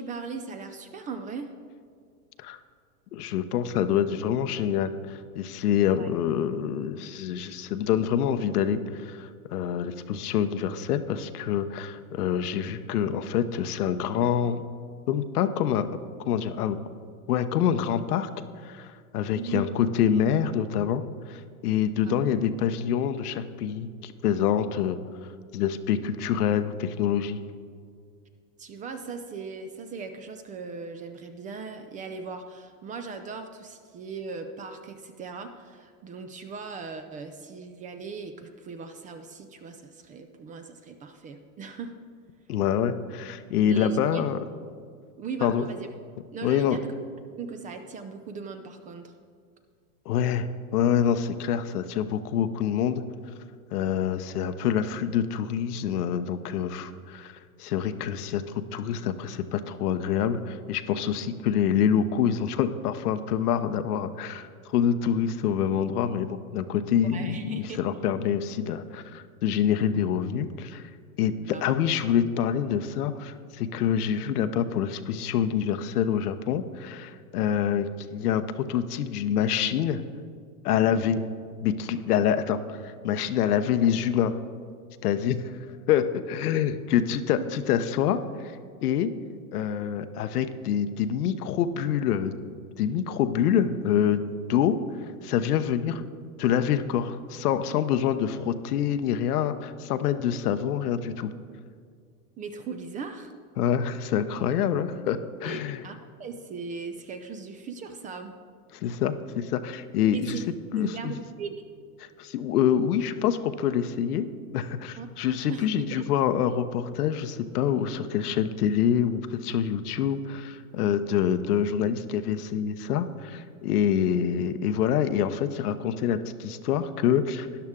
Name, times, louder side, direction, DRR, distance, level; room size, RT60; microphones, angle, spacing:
voice 1, 0.0-1.5 6.0-6.1 19.3-19.7 22.0-22.2 28.6-41.9 43.6-44.2 45.2-45.9 46.3-46.9 47.4-49.1 67.1-67.8 71.4-71.7 102.4-103.3 105.4-105.6 105.8-108.4 110.1-110.4 110.8-111.6 115.0-115.1 115.5-116.0, right 5 dB, 20° right, 8 dB, 0.4 m, -38 dB
voice 2, 3.1-14.6 15.1-15.9 16.2-16.8 17.3-18.3 18.6-25.0 25.5-27.4 42.5-44.4 45.4-45.7 46.4-46.8 50.1-53.0 53.7-57.3 57.6-70.9 71.2-80.0 80.6-81.2 81.6-84.4 85.0-85.5 85.9-88.5 88.8-89.1 89.5-92.4 92.8-94.8 95.2-96.0 96.4-101.3 103.6-105.8 108.7-110.4 110.7-111.1 112.0-114.3 114.5-127.5, left 9 dB, 85° left, 11 dB, 0.8 m, -26 dB
12.5 x 10.5 x 3.6 m, 2.2 s
hypercardioid pair, 120°, 44 cm